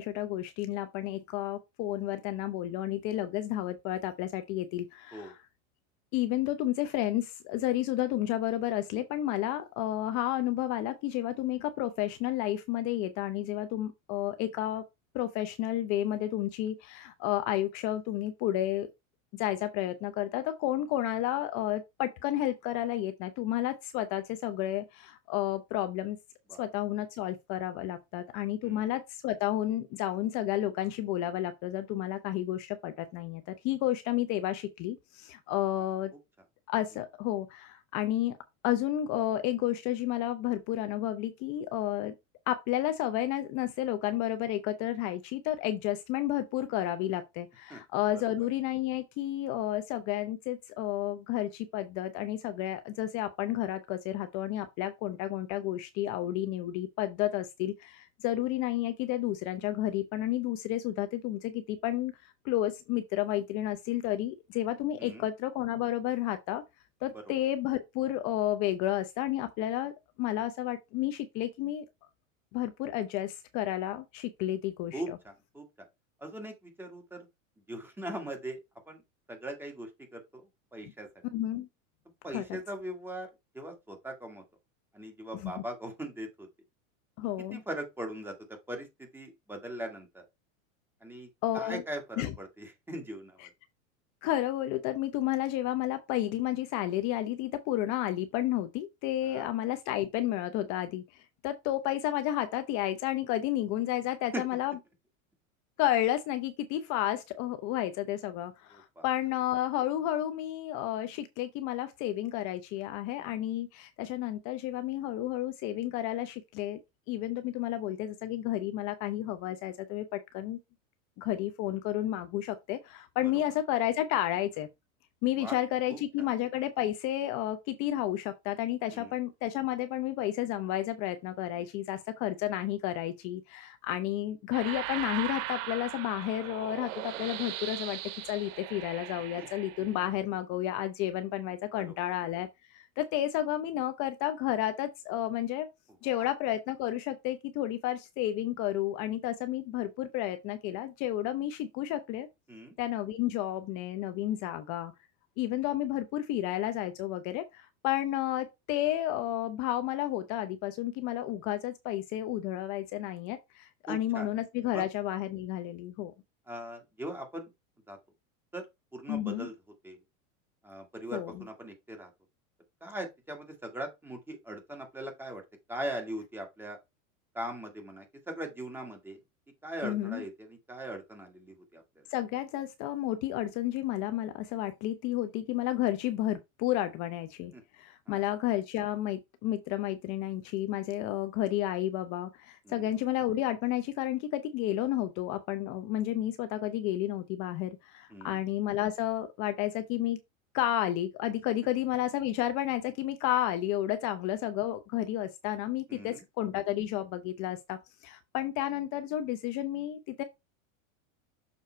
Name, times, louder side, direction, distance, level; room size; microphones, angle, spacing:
voice 1, 0.0-5.4 6.1-14.8 15.1-18.9 19.3-26.2 26.6-36.1 36.7-38.4 38.6-42.1 42.5-66.6 67.0-69.9 70.2-71.8 72.5-75.2 81.3-81.7 82.3-82.6 85.4-85.6 87.2-87.6 91.4-91.8 92.2-92.3 93.4-93.5 94.2-104.8 105.8-116.8 117.1-120.6 121.2-124.7 125.2-138.0 138.3-145.7 146.0-152.3 152.8-154.9 155.4-166.1 169.1-169.5 171.1-171.3 179.8-180.2 182.1-200.2 200.5-210.2, left 13 dB, 45° left, 0.8 m, -31 dB
voice 2, 74.9-75.9 76.2-77.3 77.7-78.6 78.9-79.0 79.3-80.4 80.7-81.1 82.2-83.3 83.5-84.4 84.9-86.5 87.4-90.2 91.0-91.3 91.5-93.5 99.2-99.5 104.3-104.4 108.7-109.1 113.2-113.4 123.2-123.3 125.4-125.6 125.9-126.0 128.9-129.1 139.4-139.5 141.8-142.1 146.1-146.3 152.5-152.8 163.9-164.3 164.7-164.8 166.5-167.5 167.9-168.0 168.5-168.7 168.9-169.5 169.8-170.0 170.6-172.1 172.8-175.4 175.7-176.8 177.3-179.2 179.6-182.0 187.5-187.6 188.1-188.3 192.7-192.9 198.1-198.4 205.9-206.2, right 1 dB, 5° right, 1.9 m, -40 dB
sound 1, 134.5-140.2, right 14 dB, 70° right, 0.9 m, -39 dB
6.9 x 3.8 x 4.5 m
supercardioid pair, 125°, 41 cm